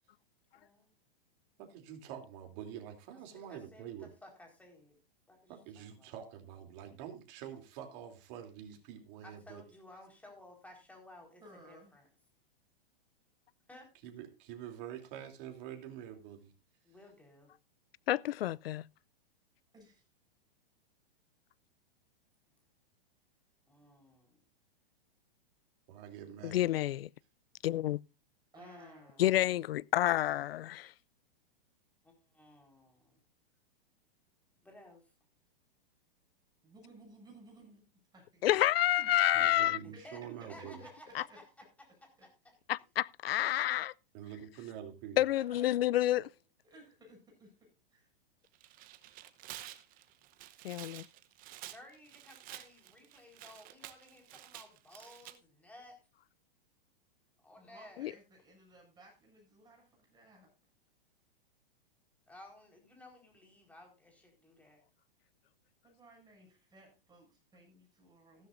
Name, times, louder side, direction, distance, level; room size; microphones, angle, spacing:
voice 1, 0.5-0.9 3.1-5.0 5.3-6.1 9.2-11.4 11.7-12.1 13.7-13.9 16.8-17.5 23.7-24.4 28.5-29.3 32.0-33.2 34.6-35.0 40.0-41.4 43.4-43.8 46.1-46.3 51.6-56.0 57.4-58.0 62.3-64.8, left 1 dB, 5° left, 4.4 m, -56 dB
voice 2, 1.6-4.1 5.5-9.6 14.0-16.5 25.9-26.7 39.3-40.8 44.1-45.2, right 10 dB, 45° right, 3.1 m, -46 dB
voice 3, 11.4-11.9 19.7-20.0 28.5-29.3 36.6-37.8 38.1-38.4 39.0-39.1 39.4-40.0 40.4-41.4 45.2-45.7 46.6-48.1 57.6-60.5 65.8-68.5, right 1 dB, 15° right, 7.4 m, -58 dB
voice 4, 18.1-18.8 26.4-27.1 27.6-28.0 29.2-30.9 38.4-39.8 41.2-41.3 42.7-43.9 45.2-46.3 50.6-51.1 58.0-58.1, left 14 dB, 80° left, 0.5 m, -29 dB
Tearing, 48.5-55.4, right 15 dB, 30° right, 0.9 m, -50 dB
15.0 x 13.0 x 2.6 m
hypercardioid pair, 135°, 29 cm